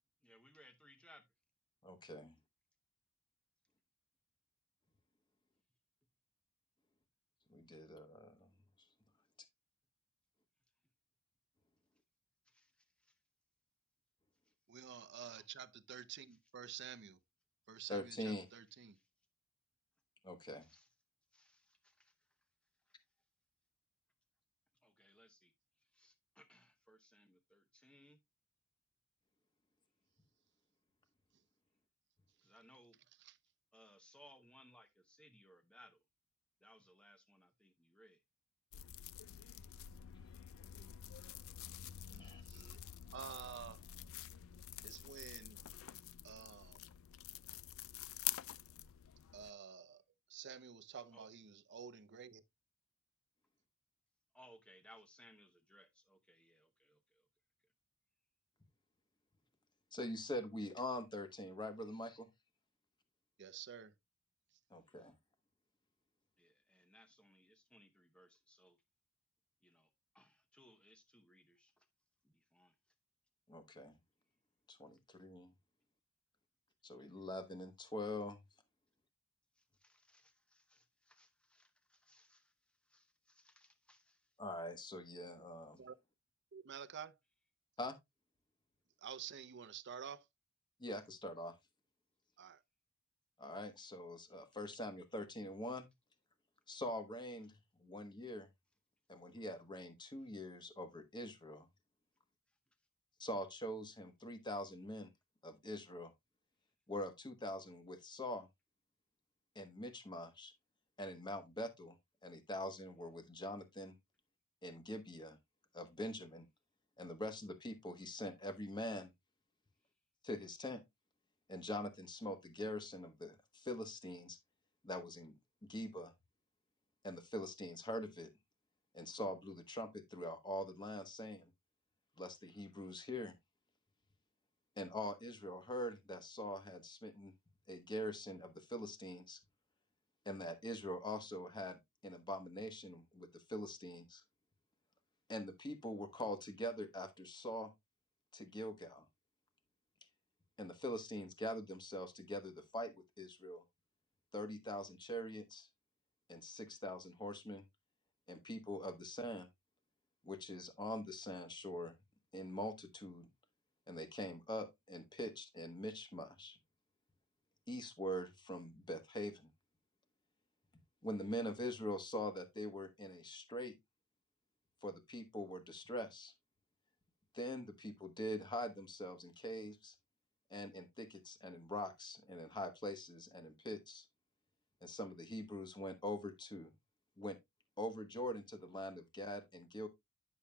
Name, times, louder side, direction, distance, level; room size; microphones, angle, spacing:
voice 1, 0.2-1.2 12.5-12.7 15.3-15.4 20.7-20.8 21.3-22.1 24.8-25.5 26.0-28.2 32.4-32.9 33.7-36.0 36.6-38.2 51.1-51.2 54.3-57.0 66.4-68.7 69.6-69.9 70.1-71.7 72.5-72.7 79.8-82.5 82.9-84.2, equal, 5° left, 0.7 m, -65 dB
voice 2, 1.8-2.4 7.5-8.5 17.9-18.4 20.2-20.6 42.2-42.4 59.9-62.3 64.7-65.1 73.5-73.9 74.7-75.5 76.8-78.4 84.4-85.8 87.8-87.9 90.8-91.5 93.4-95.9 96.7-98.5 99.1-101.7 103.2-105.1 105.4-106.1 106.9-108.5 109.5-110.5 111.0-112.0 112.2-113.9 114.6-115.4 115.7-116.4 117.0-119.1 120.2-120.8 121.5-124.4 124.8-125.3 125.7-126.1 127.0-128.3 128.9-131.5 132.2-133.3 134.8-137.3 137.7-139.4 140.2-144.2 145.3-147.7 148.3-149.0 150.6-153.6 154.3-155.7 156.3-157.6 158.3-159.5 160.2-161.9 162.3-163.3 163.9-166.6 167.7-169.5 171.0-173.7 174.8-176.3 177.3-179.9 180.5-184.0 184.8-186.7 187.2-187.4 187.8-189.9, left 1 dB, 20° left, 1.2 m, -44 dB
voice 3, 14.7-17.2 17.7-19.0 33.1-33.4 42.1-42.8 43.1-43.8 44.8-45.6 46.2-46.8 49.3-50.0 50.3-52.4 63.4-63.9 85.8-85.9 86.5-87.1 89.0-90.3 92.4-92.6, right 7 dB, 55° right, 0.6 m, -50 dB
sound 1, 38.7-49.5, left 12 dB, 65° left, 0.4 m, -48 dB
10.0 x 7.1 x 2.2 m
head